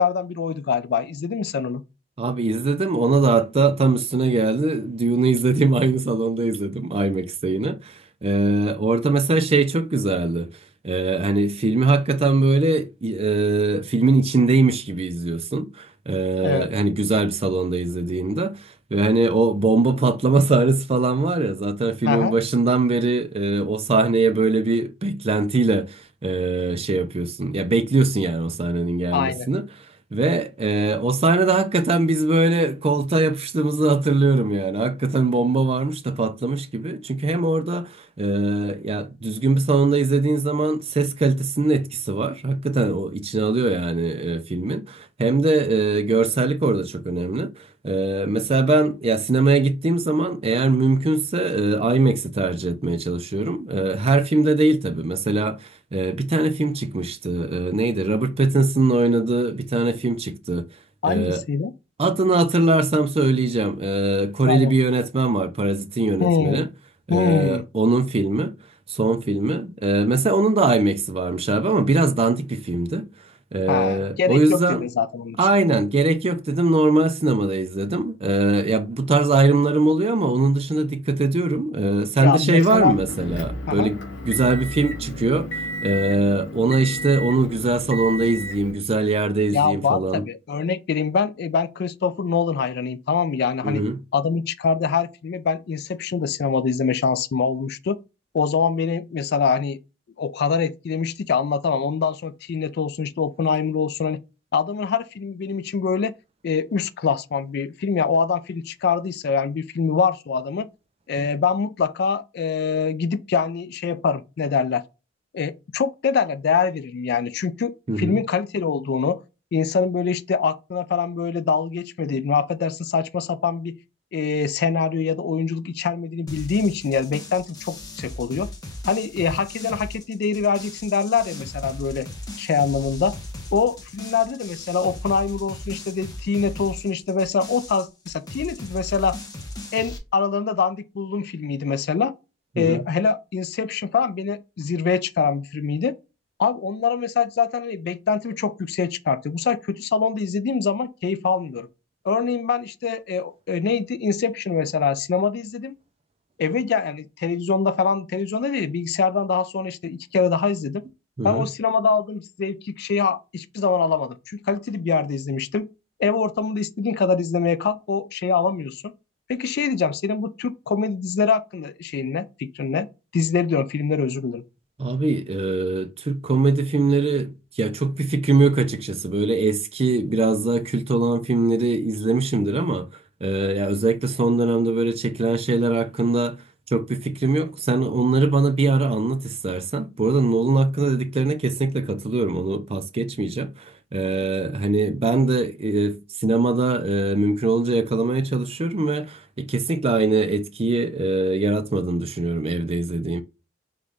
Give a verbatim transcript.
Lardan biri oydu galiba. İzledin mi sen onu? Abi izledim. Ona da hatta tam üstüne geldi. Dune'u izlediğim aynı salonda izledim. IMAX'te yine. Ee, orada mesela şey çok güzeldi. Ee, hani filmi hakikaten böyle e, filmin içindeymiş gibi izliyorsun. Ee, Evet. Hani güzel bir salonda izlediğinde. Ve hani o bomba patlama sahnesi falan var ya, zaten filmin Aha. başından beri e, o sahneye böyle bir beklentiyle e, şey yapıyorsun. Ya bekliyorsun yani o sahnenin Aynen. gelmesini. Ve e, o sahnede hakikaten biz böyle koltuğa yapıştığımızı hatırlıyorum yani. Hakikaten bomba varmış da patlamış gibi. Çünkü hem orada e, ya düzgün bir salonda izlediğin zaman ses kalitesinin etkisi var. Hakikaten o içine alıyor yani e, filmin. Hem de e, görsellik orada çok önemli. E, mesela ben ya sinemaya gittiğim zaman eğer mümkünse e, IMAX'i tercih etmeye çalışıyorum. E, her filmde değil tabii. Mesela ee, bir tane film çıkmıştı. Ee, neydi? Robert Pattinson'ın oynadığı bir tane film çıktı. Ee, Hangisiyle? Adını hatırlarsam söyleyeceğim. Ee, Koreli bir Tamam. yönetmen var. Parazit'in Hmm. yönetmeni. Ee, Hmm. Onun filmi. Son filmi. Ee, mesela onun da IMAX'i varmış abi ama biraz dandik bir filmdi. Ha, Ee, o gerek yok dedin yüzden zaten onun için. aynen gerek yok dedim. Normal sinemada izledim. Ee, ya bu tarz ayrımlarım oluyor ama onun dışında dikkat ediyorum. Ee, sende Ya şey var mı mesela, mesela? Böyle aha. güzel bir film çıkıyor. Ee, ona işte onu güzel salonda izleyeyim, güzel yerde izleyeyim Ya var falan. tabii. Örnek vereyim ben. E, ben Christopher Nolan hayranıyım, tamam mı? Yani Hı hani hı. adamın çıkardığı her filmi ben Inception'ı da sinemada izleme şansım olmuştu. O zaman beni mesela hani o kadar etkilemişti ki anlatamam. Ondan sonra Tenet olsun, işte Oppenheimer olsun, hani adamın her filmi benim için böyle e, üst klasman bir film ya. O adam film çıkardıysa, yani bir filmi varsa o adamın, e, ben mutlaka e, gidip yani şey yaparım, ne derler, e, çok ne derler, değer veririm yani. Çünkü Hı hı. filmin kaliteli olduğunu, insanın böyle işte aklına falan böyle dalga geçmediğini, affedersin saçma sapan bir e, senaryo ya da oyunculuk içermediğini bildiğim için yani beklentim çok yüksek oluyor. Hani e, hak eden hak ettiği değeri vereceksin derler ya, mesela böyle şey anlamında. O filmlerde de mesela Oppenheimer olsun, işte de Tenet olsun, işte mesela o tarz, mesela Tenet mesela en aralarında dandik bulduğum filmiydi mesela. Hı E, hı. Hele Inception falan beni zirveye çıkaran bir filmiydi. Abi onlara mesela zaten hani beklentimi çok yükseğe çıkartıyor. Bu sefer kötü salonda izlediğim zaman keyif almıyorum. Örneğin ben işte e, e, neydi, Inception mesela sinemada izledim. Eve gel yani, televizyonda falan, televizyonda değil bilgisayardan daha sonra işte iki kere daha izledim. Hı Ben o hı. sinemada aldığım zevki, şeyi hiçbir zaman alamadım. Çünkü kaliteli bir yerde izlemiştim. Ev ortamında istediğin kadar izlemeye kalk, o şeyi alamıyorsun. Peki şey diyeceğim, senin bu Türk komedi dizileri hakkında şeyin ne, fikrin ne? Dizileri diyorum, filmleri, özür dilerim. Abi e, Türk komedi filmleri ya çok bir fikrim yok açıkçası. Böyle eski biraz daha kült olan filmleri izlemişimdir ama e, ya özellikle son dönemde böyle çekilen şeyler hakkında çok bir fikrim yok. Sen onları bana bir ara anlat istersen. Bu arada Nolan hakkında dediklerine kesinlikle katılıyorum. Onu pas geçmeyeceğim. E, hani ben de e, sinemada e, mümkün olunca yakalamaya çalışıyorum ve e, kesinlikle aynı etkiyi e, yaratmadığını düşünüyorum evde izlediğim.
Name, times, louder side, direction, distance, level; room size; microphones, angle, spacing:
voice 1, 0.0-1.8 16.4-16.7 22.1-22.4 29.1-29.5 61.0-61.7 64.5-64.7 66.2-66.7 67.1-67.6 73.7-75.4 82.2-82.9 83.7-83.9 89.5-93.8 94.1-98.0 98.3-99.8 100.2-104.2 104.5-106.1 106.4-110.7 111.1-114.8 115.3-119.2 119.5-123.8 124.1-128.5 128.9-132.1 132.4-133.2 133.5-139.2 139.7-142.1 142.6-145.9 146.4-151.7 152.0-155.7 156.4-160.8 161.2-165.7 166.0-168.8 169.3-172.9 173.1-174.4 194.0-194.3, left 6 dB, 60° left, 0.3 m, -23 dB
voice 2, 2.2-10.5 10.8-29.7 30.1-47.5 47.8-60.6 61.1-61.4 62.0-66.7 67.1-68.5 68.9-73.1 73.5-74.8 75.4-84.0 84.2-90.2 93.6-94.0 117.9-118.2 142.6-142.8 161.2-161.5 174.8-182.9 183.2-186.4 186.7-203.2, right 3 dB, 35° right, 0.4 m, -21 dB
Motor vehicle (road) / Engine, 82.6-88.7, equal, 75° left, 0.9 m, -32 dB
sound 1, 126.3-140.0, left 1 dB, 20° left, 0.8 m, -37 dB
3.8 x 3.1 x 3.4 m
head